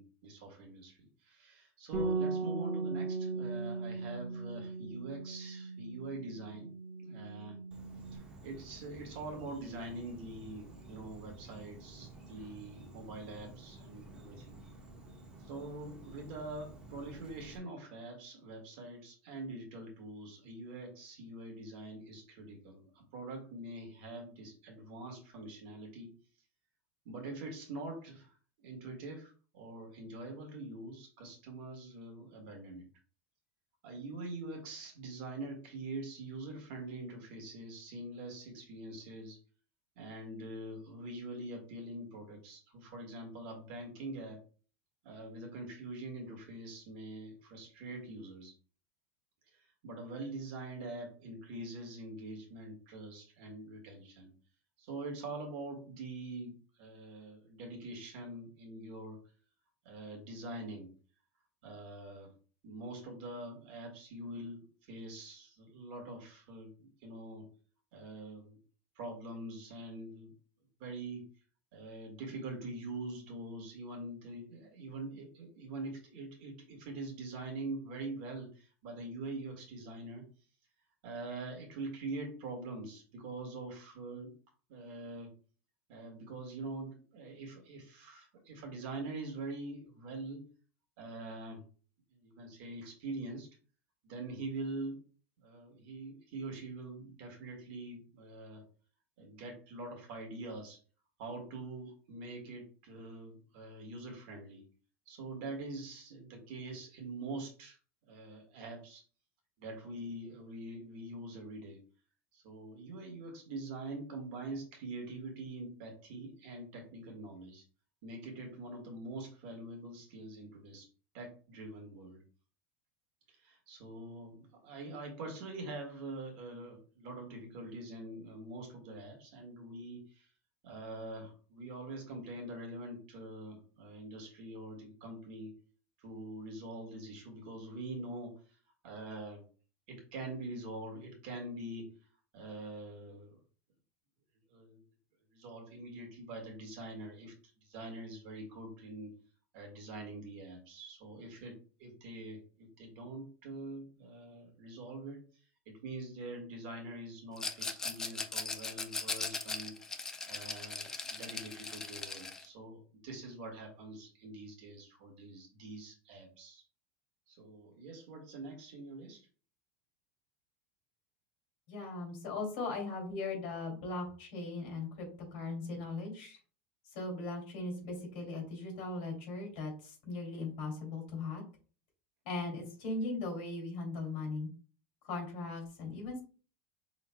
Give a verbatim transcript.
the software industry. So let's move on to the next. Uh, I have uh, U X U I design. Uh, it's it's all about designing the you know websites, the mobile apps, and everything. So with the proliferation of apps, websites, and digital tools, U X U I design is critical. A product may have this advanced functionality, but if it's not intuitive or enjoyable to use, customers will abandon it. A U I U X designer creates user-friendly interfaces, seamless experiences, and uh, visually appealing products. For example, a banking app uh, with a confusing interface may frustrate users, but a well-designed app increases engagement, trust, and retention. So it's all about the uh, dedication in your uh, designing. uh, Most of the apps you will face a lot of uh, you know uh, problems and very uh, difficult to use those, even the even i- even if it, it if it is designing very well by the U I U X designer, uh, it will create problems because of uh, uh, uh, because you know if if if a designer is very well uh, you can say experienced, then he will uh, he he or she will definitely uh, get a lot of ideas how to make it uh, uh, user friendly. So that is the case in most uh, apps that we we we use every day. So U I U X design combines creativity, empathy, and technical knowledge, making it one of the most valuable skills in today's tech-driven world. So I, I personally have uh, a lot of difficulties in uh, most of the apps, and we uh, we always complain the relevant uh, uh, industry or the company to resolve this issue, because we know uh, it can be resolved. It can be uh, uh, resolved immediately by the designer if the designer is very good in uh, designing the apps. So if it if they if they don't uh, uh, resolve it, it means their designer is not experienced or well versed and uh, dedicated to their work. So this is what happens in these days for these these apps. So yes, what's the next in your list? Yeah. um, So also I have here the blockchain and cryptocurrency knowledge. So blockchain is basically a digital ledger that's nearly impossible to hack, and it's changing the way we handle money, contracts, and even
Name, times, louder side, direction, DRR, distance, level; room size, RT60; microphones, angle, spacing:
voice 1, 0.0-6.7 7.0-7.6 8.1-14.6 15.4-26.1 27.0-32.9 33.8-39.4 39.9-44.4 45.0-48.5 49.5-54.3 54.8-59.2 59.8-60.9 61.6-62.3 62.6-67.5 67.9-68.6 68.9-70.3 70.8-71.2 71.7-80.2 81.0-84.3 84.7-85.3 85.9-90.4 91.0-91.6 92.1-93.5 94.0-95.0 95.4-98.6 99.2-100.8 101.2-104.6 105.1-107.8 108.1-109.0 109.6-111.8 112.3-117.6 118.0-120.9 121.1-122.2 123.3-130.3 130.6-135.5 136.0-138.4 138.8-139.4 139.9-141.9 142.3-143.4 144.5-144.8 145.3-147.3 147.6-149.1 149.5-155.2 155.6-159.9 160.3-166.6 167.3-169.3, right 2 dB, 55° right, 1 dB, 1.6 m, -44 dB
Bass guitar, 1.9-8.2, right 3 dB, 30° right, 1.7 m, -38 dB
Insect, 7.7-17.6, right 2 dB, 10° right, 0.8 m, -52 dB
Rattle, 157.4-162.5, left 3 dB, 10° left, 0.3 m, -39 dB
voice 2, 171.7-176.4 176.8-181.4 182.2-184.5 185.0-186.2, left 3 dB, 50° left, 2 dB, 2.4 m, -39 dB
5.7 x 3.8 x 2.2 m, 0.39 s
supercardioid pair, 175°, 7 cm